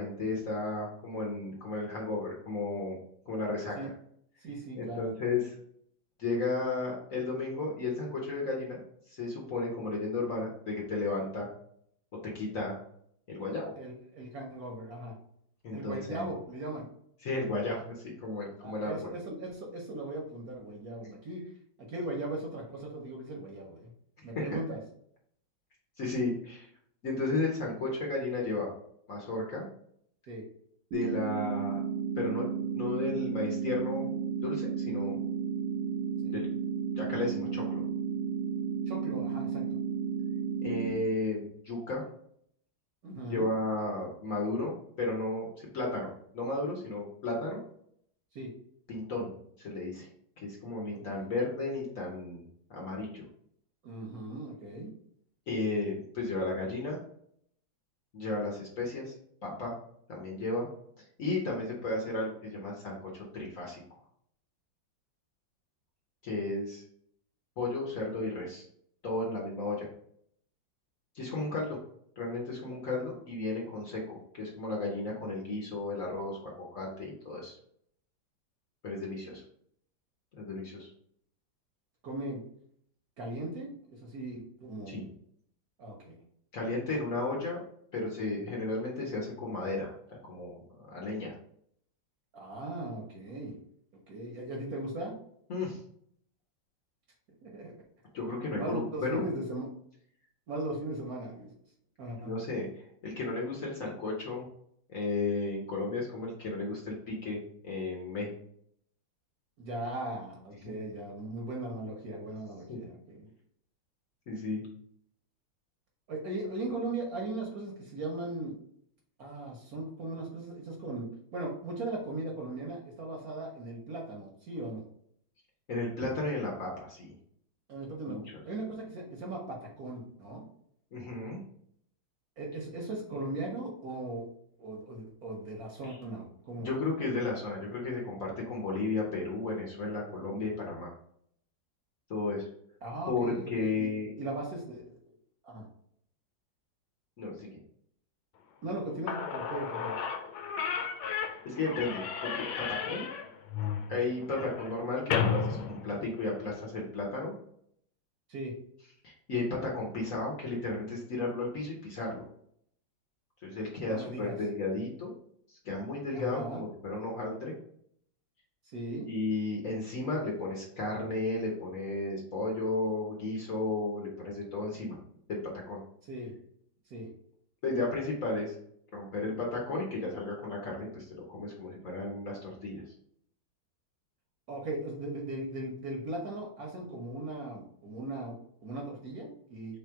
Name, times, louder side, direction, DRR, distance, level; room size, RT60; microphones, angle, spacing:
voice 1, 0.0-3.0 3.3-3.9 4.7-5.6 6.2-8.8 9.1-11.5 12.3-12.7 13.3-13.7 15.6-16.3 17.2-19.1 24.3-24.6 26.0-26.7 27.0-28.7 29.1-29.6 30.9-31.8 32.2-32.5 32.8-34.1 34.4-35.2 36.3-36.5 37.0-37.8 40.6-42.0 43.3-46.1 46.3-47.6 48.9-49.3 49.6-50.1 50.4-52.4 52.7-53.2 55.5-57.0 58.1-59.1 59.4-59.7 60.1-60.7 61.0-63.8 66.2-66.8 67.6-68.6 69.0-69.9 71.1-71.8 72.2-77.5 78.8-79.4 80.3-80.9 84.9-85.1 86.5-87.6 87.9-90.6 90.9-91.3 95.5-95.8 98.1-99.2 102.2-104.4 104.9-107.4 107.6-108.3 110.6-110.7 112.7-112.8 114.3-114.6 125.7-127.1 128.1-128.2 130.9-131.4 135.8-136.0 136.6-140.9 142.1-142.5 143.1-144.1 147.2-147.6 151.4-153.0 153.9-157.3 159.0-162.3 163.4-165.1 165.5-167.5 169.0-175.0 175.3-175.4 175.7-175.8 177.6-178.5 178.9-182.8, left 3 dB, 50° left, -2 dB, 1.1 m, -34 dB
voice 2, 4.4-5.1 13.8-15.2 15.7-16.9 18.6-21.4 21.8-23.9 24.2-24.8 30.3-30.4 36.2-36.4 38.9-39.6 43.0-43.5 48.3-48.5 50.9-51.3 53.8-54.9 82.0-82.4 83.2-85.1 85.8-86.2 92.3-93.6 94.1-95.1 97.4-97.7 98.2-99.7 100.5-101.5 102.0-102.3 109.6-113.3 116.1-118.5 119.2-121.1 121.3-124.8 127.7-128.2 128.4-130.4 132.4-134.3 134.6-136.7 142.8-143.9 144.2-145.0 145.4-145.7 148.6-150.0 158.3-158.5 163.9-164.4 166.1-166.6 168.6-169.1 176.1-176.3 176.9-177.1 184.5-189.8, right 1 dB, 60° right, 0 dB, 1.1 m, -38 dB
sound 1, 30.9-40.9, right 7 dB, 90° right, 1.4 m, -33 dB
Slam / Squeak, 148.8-148.9 149.1-156.5, left 7 dB, 85° left, 1.4 m, -34 dB
3.4 x 3.3 x 4.6 m, 0.67 s
omnidirectional pair, 2.1 m